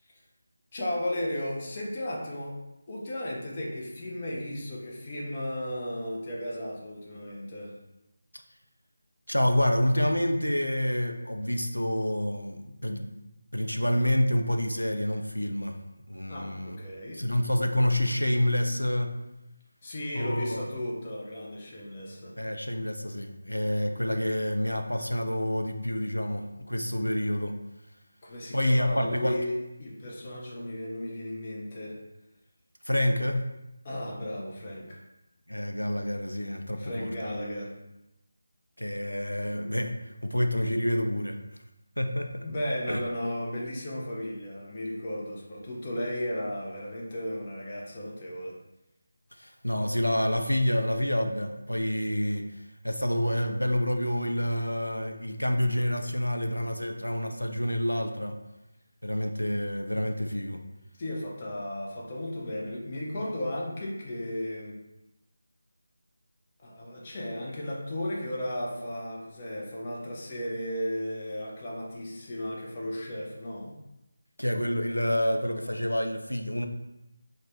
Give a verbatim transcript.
Ciao Valerio, senti un attimo, ultimamente te che film hai visto? Che film eh, ti ha gasato ultimamente? Ciao, guarda, ultimamente ho visto pri- principalmente un po' di serie, non film. Ah, ok. Mm, se- non so se conosci Shameless. Sì, l'ho vista o- tutta, grande Shameless. eh, Shameless sì, è quella che mi ha appassionato di più, diciamo, in questo periodo. Come si Poi a chiamava parte qualche... lui? Il personaggio non mi viene, non mi viene in mente. Frank? Ah, bravo, Frank. Eh, Gallagher, sì, è troppo Frank bello. Gallagher. Eh, eh, un pochettino mi ci rivedo pure. Beh, no, no, no, una bellissima famiglia, mi ricordo, soprattutto lei era veramente una ragazza notevole. No, sì, la, la figlia, la figlia, vabbè, poi è stato è bello proprio il, il cambio generazionale tra una, se- tra una stagione e l'altra, veramente, veramente figo. Sì, è fatta, fatta molto bene. Mi ricordo anche che ah, c'è anche l'attore che ora fa, cos'è, fa un'altra serie acclamatissima che fa lo chef, no? Chi è quello, il- quello che faceva il figlio?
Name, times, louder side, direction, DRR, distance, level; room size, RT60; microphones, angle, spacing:
voice 1, 0.7-7.7 16.3-17.2 19.8-22.4 28.2-32.0 33.8-35.0 36.7-37.7 42.4-48.6 61.0-64.8 66.6-73.8, left 1 dB, 25° left, -4 dB, 0.5 m, -35 dB
voice 2, 9.3-13.1 13.5-15.8 16.1-16.8 17.1-19.1 20.1-20.7 22.4-27.6 28.5-29.4 32.8-33.4 35.5-37.2 38.8-41.4 42.0-42.5 42.9-43.0 49.4-58.4 59.0-60.6 74.4-76.7, left 1 dB, 85° left, 5 dB, 0.3 m, -28 dB
2.6 x 2.1 x 3.2 m, 0.94 s
figure-of-eight pair, 160°, 0 cm